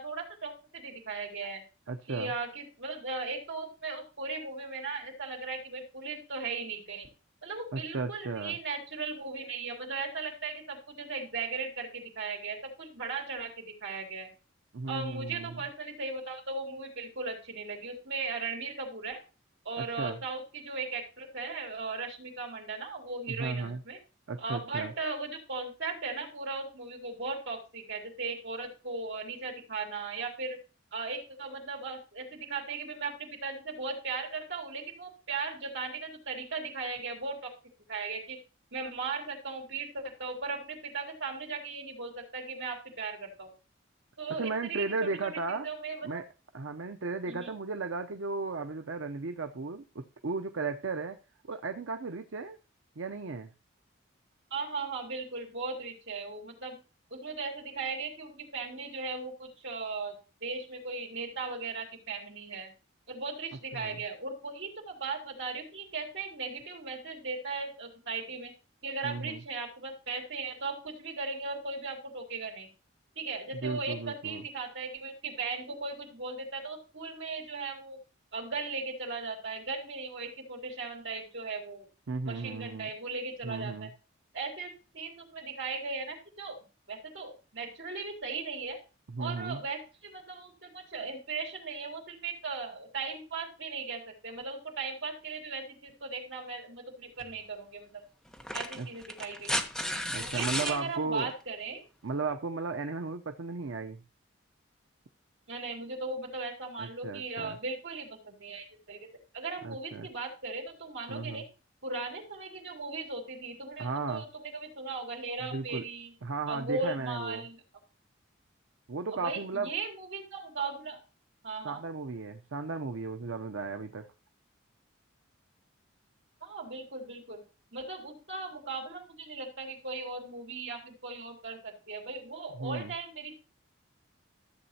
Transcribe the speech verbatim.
थोड़ा-सा टॉक्सिसिटी दिखाया गया है कि अच्छा। अ, किस मतलब अ, एक तो उसमें उस पूरी मूवी में ना ऐसा लग रहा है कि भाई पुलिस तो है ही नहीं कहीं। मतलब वो अच्छा, बिल्कुल भी अच्छा। नेचुरल मूवी नहीं है। मतलब ऐसा लगता है कि सब कुछ ऐसा एक्ज़ैगरेट करके दिखाया गया है, सब कुछ बढ़ा-चढ़ा के दिखाया गया है। हुँ, अ, हुँ, मुझे तो हुँ। पर्सनली सही बताऊँ तो वो मूवी बिल्कुल अच्छी नहीं लगी। उसमें अ, रणबीर कपूर है और अच्छा। साउथ की जो एक एक्ट्रेस है अ, रश्मिका मंदाना वो हाँ, हीरोइन है हाँ। उसमें। अच्छा, अ, अच्छा। बट वो जो कॉन्सेप्ट है ना पूरा उस मूवी को बहुत टॉक्सिक है। जैसे एक औरत को अ, नीचा दिखाना या फिर अ, एक अ, मतलब अ, ऐसे दिखाते हैं कि भाई मैं अपने पिताजी से बहुत प्यार करता हूँ, लेकिन वो प्यार जताने का जो तरीका दिखाया गया है बहुत टॉक्सिक दिखाया गया है कि मैं मार सकता हूँ, पीट सकता हूँ, पर अपने पिता के सामने जाके ये नहीं बोल सकता कि मैं आपसे प्यार करता हूँ। तो अच्छा, इस मैंने तरीके की ट्रेलर देखा छोटी-छोटी था। चीज़ों में मैं मतलब हाँ, मैंने ट्रेलर हुँ, देखा था, हुँ। मुझे लगा कि जो आपने जो बताया रणबीर कपूर, उस वो जो कैरेक्टर है, वो आई थिंक काफ़ी रिच है या नहीं है? हाँ, हाँ, हाँ, बिल्कुल, बहुत रिच है वो मतलब उसमें तो ऐसा दिखाया गया है कि उनकी फैमिली जो है वो कुछ अ, देश में कोई नेता वगैरह की फैमिली है और बहुत रिच अच्छा। दिखाया गया है और वही तो मैं बात बता रही हूँ कि ये कैसे एक नेगेटिव मैसेज देता है सोसाइटी में कि अगर आप हुँ, रिच हुँ। हैं, आपके पास पैसे हैं, तो आप कुछ भी करेंगे और कोई भी आपको टोकेगा नहीं। ठीक है? जैसे वो बिल्कुल, एक का सीन बिल्कुल। दिखाता है कि भाई उसकी बहन को कोई कुछ बोल देता है, तो वो स्कूल में जो है वो अ, गन लेके चला जाता है। गन भी नहीं, वो ए के फोर्टी सेवन टाइप जो है वो हुँ, हुँ, मशीन हुँ, गन हुँ, टाइप वो लेके चला हुँ। हुँ, जाता है। हुँ। ऐसे सीन्स उसमें दिखाए गए हैं ना कि जो वैसे तो नेचुरली भी सही नहीं है हुँ, और हुँ। वैसे भी मतलब उससे कुछ इंस्पिरेशन नहीं है। वो सिर्फ एक टाइम पास भी नहीं कह सकते। मतलब उसको टाइम पास के लिए भी वैसी चीज को देखना मैं मैं तो प्रेफर नहीं करूंगी। मतलब ऐसी चीजें दिखाई गई हैं। अच्छा, लेकिन मतलब अगर आपको हम बात करें मतलब आपको मतलब एनिमल मूवी पसंद नहीं आई? नहीं नहीं मुझे तो वो मतलब ऐसा मान लो अच्छा, कि अ, अच्छा। बिल्कुल ही पसंद नहीं आई जिस तरीके से। अगर हम मूवीज अच्छा। की बात करें तो तुम हुँ, मानोगे हुँ। नहीं, पुराने समय की जो मूवीज होती थी तुमने तो हाँ, तुमने कभी सुना होगा हेरा बिल्कुल। फेरी, हाँ, अ, हाँ, देखा है मैंने वो। गोलमाल। वो तो भाई काफ़ी मतलब ये मूवीज का मुकाबला। हाँ हाँ। शानदार मूवी है, शानदार मूवी है वो, जो आपने बताया अभी तक। हाँ बिल्कुल बिल्कुल। मतलब उसका मुकाबला मुझे नहीं लगता कि कोई और मूवी या फिर कोई और कर सकती है। भाई वो ऑल हुँ। टाइम मेरी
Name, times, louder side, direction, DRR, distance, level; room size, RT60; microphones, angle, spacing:
voice 1, 0.0-1.6 2.1-7.1 7.4-14.3 14.9-19.2 19.7-24.0 24.4-30.6 30.9-37.5 37.9-38.4 38.7-43.5 44.2-45.1 45.5-46.2 47.3-47.5 54.5-56.8 57.1-62.7 63.1-68.5 68.8-72.7 73.2-78.0 78.3-81.9 82.3-83.9 84.3-86.6 86.9-88.8 89.2-98.0 98.5-99.7 100.1-101.8 105.5-109.0 109.3-111.4 111.8-116.1 116.5-117.6 119.1-121.0 121.4-121.8 126.4-127.4 127.7-133.3, right 4 dB, 60° right, 1 dB, 3.7 m, -37 dB
voice 2, 1.9-2.3 7.7-8.6 14.7-15.6 19.8-20.2 23.3-23.8 24.3-24.9 44.3-45.7 46.0-46.2 46.5-49.8 50.2-51.2 51.5-52.6 53.0-53.5 63.7-64.0 69.0-69.4 73.5-74.4 82.1-82.9 83.4-83.9 89.1-89.6 98.8-98.9 100.1-101.3 102.0-104.0 106.8-107.6 109.6-110.1 111.1-111.4 113.8-114.2 115.5-115.8 116.2-117.4 118.9-119.7 121.6-124.1 132.6-132.9, right 4 dB, 80° right, 6 dB, 0.7 m, -35 dB
sound 1, 97.2-97.3 98.3-100.8 102.3-102.4, equal, 5° left, 1.0 m, -33 dB
14.0 x 7.9 x 2.8 m, 0.33 s
head